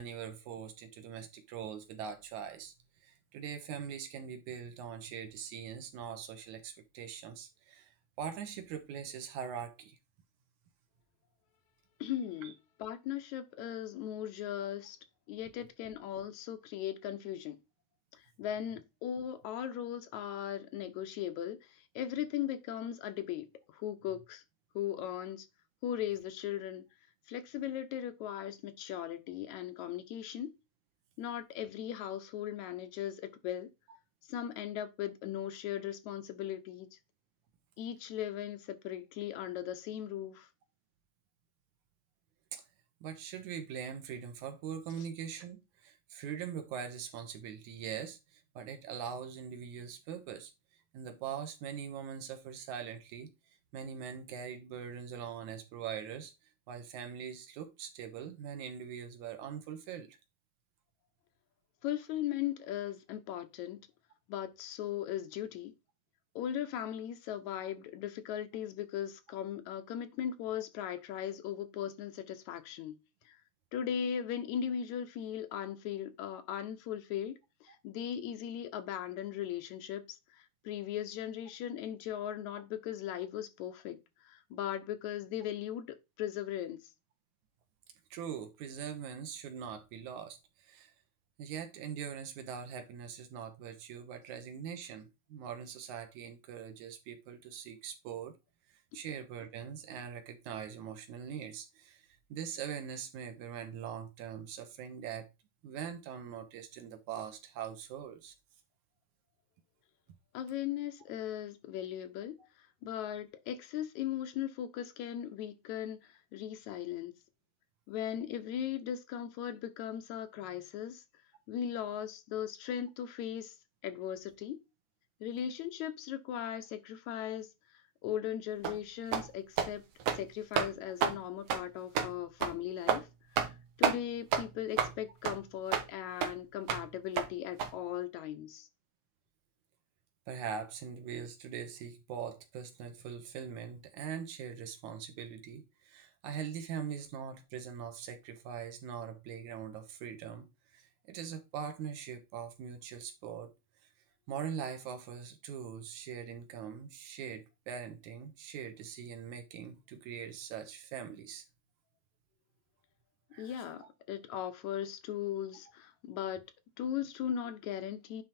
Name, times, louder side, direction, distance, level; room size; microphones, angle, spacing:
voice 1, 0.0-2.7 3.0-10.0 12.4-12.5 42.5-42.6 43.0-50.5 50.9-53.3 53.7-56.3 56.7-60.2 88.1-90.9 91.4-98.3 98.7-105.3 105.6-108.3 140.3-150.5 150.7-153.5 153.8-153.9 154.3-161.4 163.3-163.5 163.8-163.9, right 8 dB, 80° right, 2.4 m, -42 dB
voice 2, 12.0-12.5 12.8-15.0 15.3-17.6 18.4-24.4 24.8-25.5 25.8-26.9 27.3-30.5 31.2-33.7 34.3-37.0 37.8-40.5 61.8-63.8 64.3-65.7 66.4-73.0 73.3-73.4 73.7-85.9 86.2-86.8 110.3-112.4 112.8-117.1 117.9-121.0 121.5-123.6 123.8-124.6 125.2-127.5 128.0-129.8 130.1-133.1 133.4-138.7 163.4-166.4 166.8-168.2, left 10 dB, 80° left, 2.3 m, -38 dB
sound 1, 128.6-128.8 129.1-129.3 129.6-129.7 130.0-130.2 130.6-130.7 131.0-131.2 131.5-131.6 132.0-132.1 132.4-132.6 132.9-133.0 133.4-133.5 133.8-134.0 134.3-134.4 134.8-134.9 135.3-135.4 135.7-135.9 136.2-136.3 136.7-136.8 137.2-137.3 137.6-137.7, right 7 dB, 65° right, 2.0 m, -30 dB
9.5 x 3.6 x 4.4 m
omnidirectional pair, 3.4 m